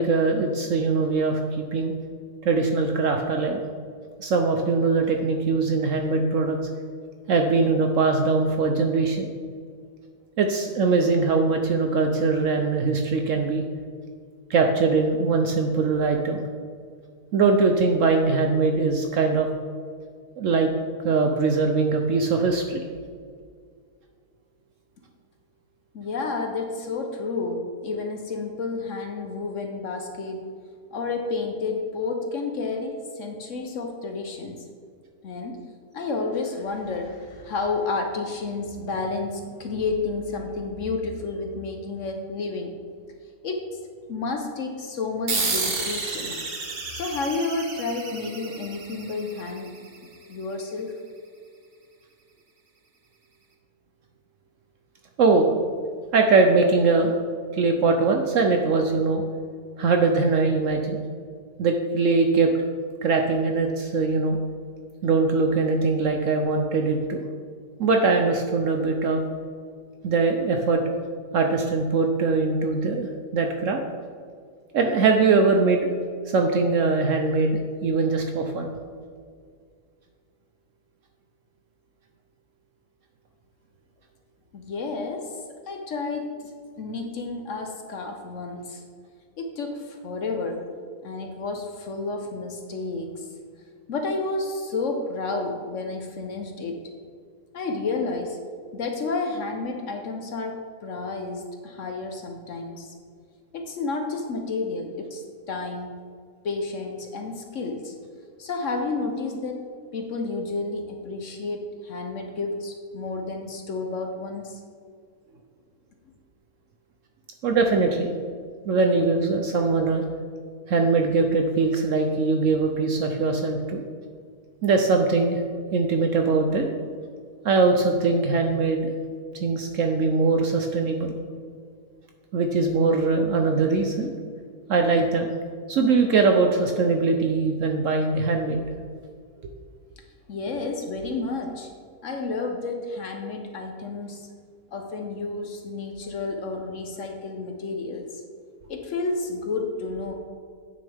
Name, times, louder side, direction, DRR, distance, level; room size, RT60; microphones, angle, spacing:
voice 1, 0.0-1.9 2.4-3.6 4.2-6.6 7.3-9.3 10.4-13.6 14.5-16.4 17.3-19.5 20.4-20.7 21.0-22.8 55.2-55.5 56.1-57.2 57.5-59.2 59.8-61.0 61.6-62.5 63.0-64.4 65.0-67.2 67.8-69.2 70.0-70.8 71.3-73.8 74.7-75.9 76.3-78.7 117.4-118.1 118.7-120.0 120.7-123.8 124.6-125.4 125.7-126.7 127.4-128.9 129.4-131.1 132.3-134.1 134.7-135.3 135.7-138.6, right 4 dB, 65° right, 4 dB, 0.8 m, -22 dB
voice 2, 25.9-30.5 30.9-34.7 35.2-35.6 35.9-42.7 43.4-43.7 44.1-46.4 46.9-49.7 50.3-50.9 84.5-85.3 85.7-88.8 89.4-90.7 91.0-93.3 93.9-96.8 97.5-98.4 98.7-102.9 103.5-106.0 106.4-107.9 108.4-109.6 109.9-114.6 140.3-141.7 142.0-144.3 144.7-148.2 148.7-150.1, left 3 dB, 60° left, 3 dB, 1.0 m, -31 dB
sound 1, 45.3-50.2, right 4 dB, 40° right, 1.0 m, -31 dB
9.3 x 6.8 x 3.4 m, 2.1 s
omnidirectional pair, 1.8 m